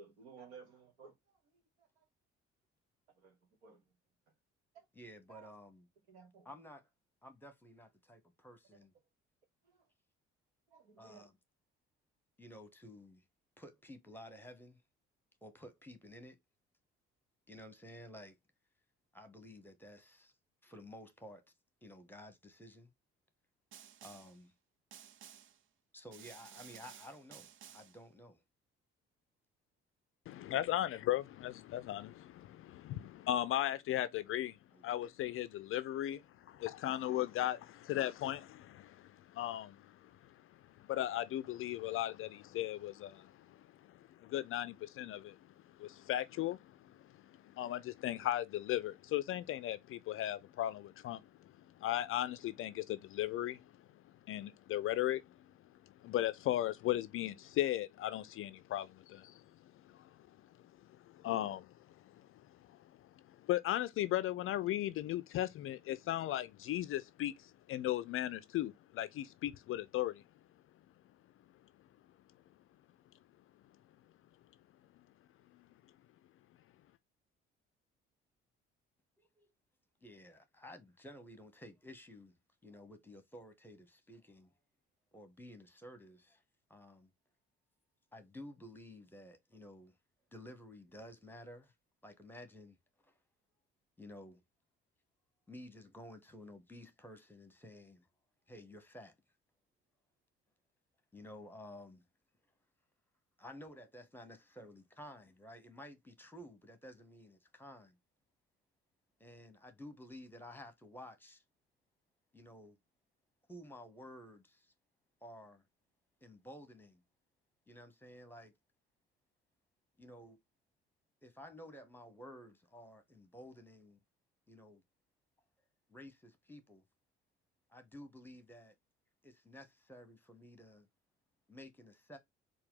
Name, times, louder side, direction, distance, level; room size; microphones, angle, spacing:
voice 1, 0.0-1.4 1.8-2.0 3.2-3.8 4.7-4.9 5.3-5.5 6.1-6.5 9.6-9.9 10.7-11.3, right 5 dB, 75° right, 1.2 m, -57 dB
voice 2, 4.9-5.8 6.4-6.8 7.2-8.9 11.0-11.3 12.4-13.2 13.6-14.8 15.4-16.4 17.5-18.4 19.1-20.3 20.6-21.5 21.8-22.9 24.0-24.5 25.9-28.4 34.7-34.8 79.2-79.5 80.0-82.4 82.6-84.5 85.1-86.4 86.7-87.1 88.1-89.9 90.3-91.7 92.0-93.2 94.0-94.4 95.5-98.1 98.5-99.1 101.1-102.0 103.4-108.0 109.2-111.4 112.3-112.8 113.5-114.7 115.2-115.6 116.2-117.0 117.7-118.5 120.0-120.4 121.2-124.0 124.5-124.8 125.9-126.8 127.7-128.7 129.2-130.9 131.5-132.2, left 1 dB, 5° left, 1.0 m, -53 dB
Snare drum, 23.7-24.4 24.9-25.6 26.1-28.0, right 9 dB, 35° right, 0.5 m, -55 dB
voice 3, 30.3-70.2 75.0-75.1 75.5-75.7, left 13 dB, 40° left, 0.4 m, -37 dB
4.5 x 2.1 x 3.7 m
figure-of-eight pair, 50°, 34 cm